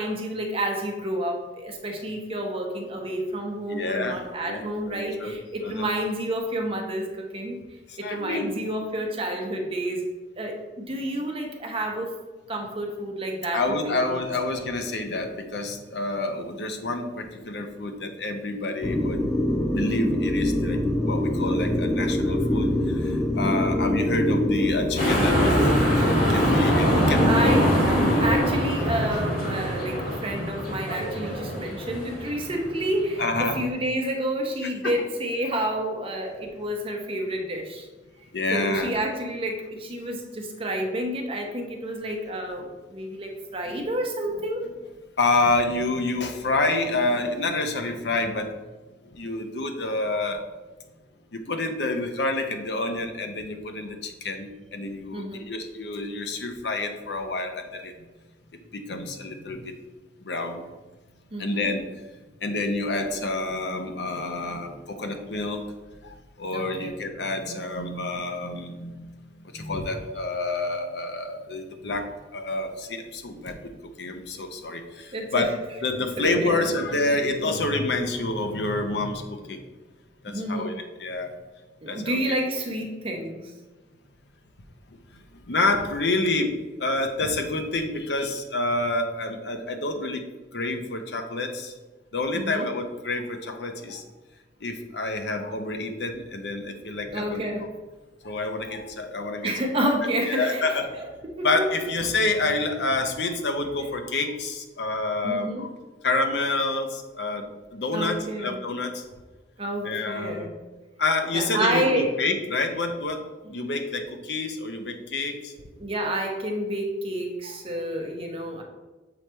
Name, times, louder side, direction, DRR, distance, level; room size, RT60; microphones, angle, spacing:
voice 1, 0.0-7.6 8.0-10.0 10.4-12.1 12.5-14.3 23.3-23.7 27.3-27.8 28.2-37.9 38.5-44.7 55.1-55.5 61.3-61.7 66.5-67.0 75.1-75.6 76.0-76.7 80.3-80.8 81.8-83.5 92.3-92.7 97.0-97.7 99.4-101.9 103.8-103.9 105.2-105.7 107.9-108.6 109.6-110.6 111.3-112.2 115.8-118.6, right 1 dB, 30° right, 2 dB, 0.7 m, -29 dB
voice 2, 3.7-5.4 5.6-5.9 7.9-8.5 13.5-19.2 19.7-27.6 27.9-28.2 33.2-33.7 34.8-34.9 38.3-38.9 43.7-43.9 45.2-48.5 49.0-50.5 51.3-58.0 58.5-59.7 60.2-60.6 61.4-61.8 62.4-65.6 66.0-75.6 75.8-79.7 80.2-80.7 81.0-81.3 81.9-82.3 85.1-86.5 86.8-90.2 90.5-91.7 92.1-94.0 94.6-97.4 98.2-99.5 100.3-101.0 101.4-105.7 106.0-109.0 109.8-110.5 111.0-115.5 117.4-117.6, left 2 dB, 70° left, 6 dB, 0.7 m, -28 dB
sound 1, 18.8-28.4, left 1 dB, 20° left, 0.4 m, -24 dB
sound 2, 25.0-33.4, equal, 55° left, 1.7 m, -24 dB
7.0 x 3.2 x 4.4 m, 1.2 s
head